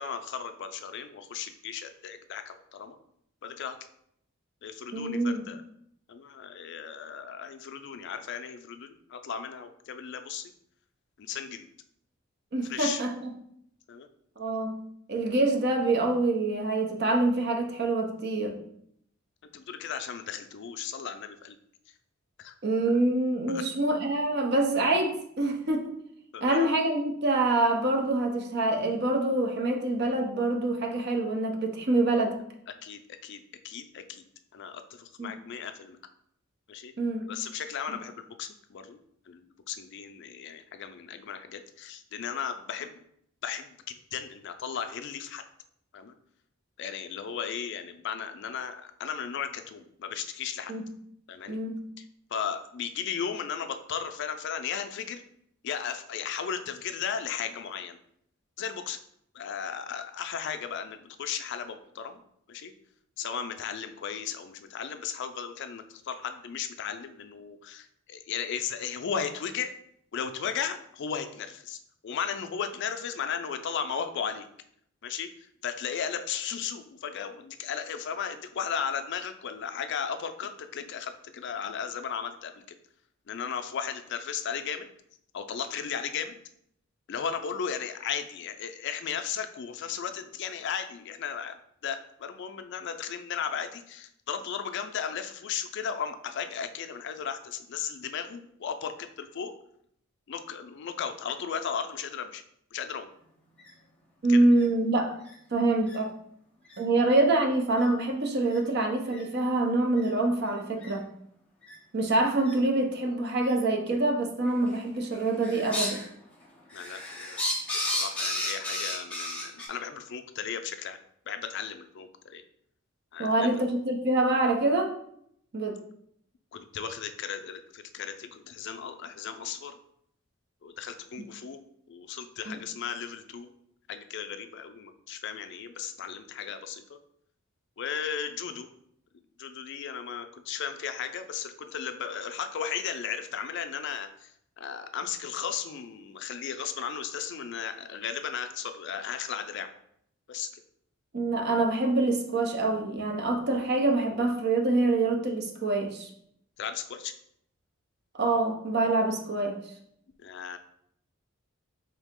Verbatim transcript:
اتخرج بعد شهرين واخش الجيش ادعك دعكه محترمه، بعد كده هطلع يفردوني فرده، اما هيفردوني، عارفه يعني هيفردوني، هطلع منها وكتاب الله بصي انسان جديد فريش. تمام. اه الجيش ده بيقوي، هيتتعلم فيه حاجات حلوة كتير. انت بتقولي كده عشان ما دخلتهوش، صلي على النبي في قلبك. مم، مش مهم بس عادي. اهم حاجة ان انت برضو هتش... ه- برضو حماية البلد برضو حاجة حلوة انك بتحمي بلدك. اكيد اكيد اكيد اكيد انا اتفق معاك مية في المية. ماشي. بس مم. بشكل عام انا بحب البوكسنج برضه. البوكسنج دي يعني حاجه من اجمل الحاجات، لان انا بحب بحب جدا ان اطلع غلي في حد، فاهمه؟ يعني اللي هو ايه، يعني بمعنى ان انا انا من النوع الكتوم ما بشتكيش لحد، مم. فاهماني؟ مم. فبيجي لي يوم ان انا بضطر فعلا فعلا يا انفجر يا أف... يا احول التفكير ده لحاجه معينه زي البوكسنج. آه، احلى حاجه بقى انك بتخش حلبه محترمه، ماشي، سواء متعلم كويس او مش متعلم، بس حاول قدر الامكان انك تختار حد مش متعلم، لانه يعني إذا- هو هيتوجع، ولو اتوجع هو هيتنرفز، ومعنى انه هو اتنرفز معناه انه هيطلع مواهبه عليك، ماشي، فتلاقيه قلب سوسو وفجاه وديك قلق، فاهمه؟ يديك واحده على دماغك ولا حاجه ابر كات، تلاقيك اخدت كده على زي ما انا عملت قبل كده، لان انا في واحد اتنرفزت عليه جامد او طلعت غلي عليه جامد، اللي هو انا بقول له يعني عادي، يعني احمي نفسك، وفي نفس الوقت يعني عادي احنا ده، المهم ان احنا داخلين بنلعب عادي، ضربته ضربه جامده، قام لافف في وشه كده، وقام فجاه كده من حيث لا يحتسب نزل دماغه وابر كت لفوق، نوك نوك اوت على طول، وقعت على الارض، مش قادر امشي، مش قادر اقوم كده. مم. لا فهمتك. هي رياضة عنيفة، أنا ما بحبش الرياضات العنيفة اللي فيها نوع من العنف على فكرة. مش عارفة انتوا ليه بتحبوا حاجة زي كده، بس أنا ما بحبش الرياضة دي أبدا. لا لا، بصراحه يعني هي حاجه من ال... انا بحب الفنون القتاليه بشكل عام، بحب اتعلم الفنون القتاليه، وهل انت لان شاطر فيها بقى على كده؟ بت... كنت واخد الكاراتيه، في الكاراتيه كنت حزام حزام اصفر، ودخلت كونج فو، ووصلت حاجه اسمها ليفل اتنين، حاجه كده غريبه قوي ما كنتش فاهم يعني ايه، بس اتعلمت حاجه بسيطه. وجودو، الجودو دي انا ما كنتش فاهم فيها حاجه، بس كنت اللي ب... الحركه الوحيده اللي عرفت اعملها ان انا آه، امسك الخصم، اخليه غصب عنه يستسلم، ان غالبا هكسر هخلع دراعه، بس كده. لا أنا بحب الاسكواش قوي، يعني أكتر حاجة بحبها في الرياضة هي رياضة الاسكواش. تلعب سكواتش؟ اه بلعب سكواش.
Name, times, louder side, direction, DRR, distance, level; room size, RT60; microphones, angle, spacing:
voice 1, 0.0-3.0 3.4-3.8 4.6-5.6 6.1-10.5 11.2-11.7 12.6-13.0 13.9-14.1 19.5-21.6 22.4-22.5 23.5-23.6 26.3-26.7 32.8-34.2 34.5-36.0 36.7-36.9 37.3-39.0 39.3-43.0 43.4-45.4 45.9-46.1 46.8-50.7 51.3-51.6 52.0-52.1 52.3-55.2 55.6-58.0 58.6-59.0 59.3-62.2 62.5-62.7 63.2-69.7 70.1-74.5 75.0-75.3 75.6-82.5 83.3-84.9 85.3-86.4 87.1-91.6 91.8-99.5 100.3-102.4 102.7-103.1 104.3-104.4 116.7-117.4 117.7-121.0 121.3-122.4 123.1-123.6 126.5-129.8 130.6-131.6 131.9-133.5 133.9-137.0 137.8-138.7 139.4-149.7 150.3-150.5 156.6-157.1 160.2-160.6, left 7 dB, 60° left, 8 dB, 0.4 m, -35 dB
voice 2, 4.9-5.5 12.5-13.3 14.4-14.8 15.1-18.6 22.6-25.9 26.4-32.4 35.2-35.3 37.0-37.3 37.9-38.0 50.7-50.8 51.5-51.8 104.2-105.2 105.5-106.1 106.8-111.1 111.9-116.0 123.2-125.0 125.5-125.8 132.5-132.6 151.1-156.1 158.1-159.6, right 2 dB, 55° right, 3 dB, 0.6 m, -26 dB
sound 1, 103.6-103.7 104.5-104.6 105.3-105.4 105.9-106.0 106.6-106.8 107.8-107.9 108.4-108.6 109.1-109.2 110.0-110.1 110.8-110.9 111.6-111.7 112.4-112.6 113.4-113.5 114.5-114.8 115.1-116.1 116.4-119.7, left 1 dB, 5° left, 0.7 m, -33 dB
3.9 x 2.8 x 3.6 m, 0.70 s
head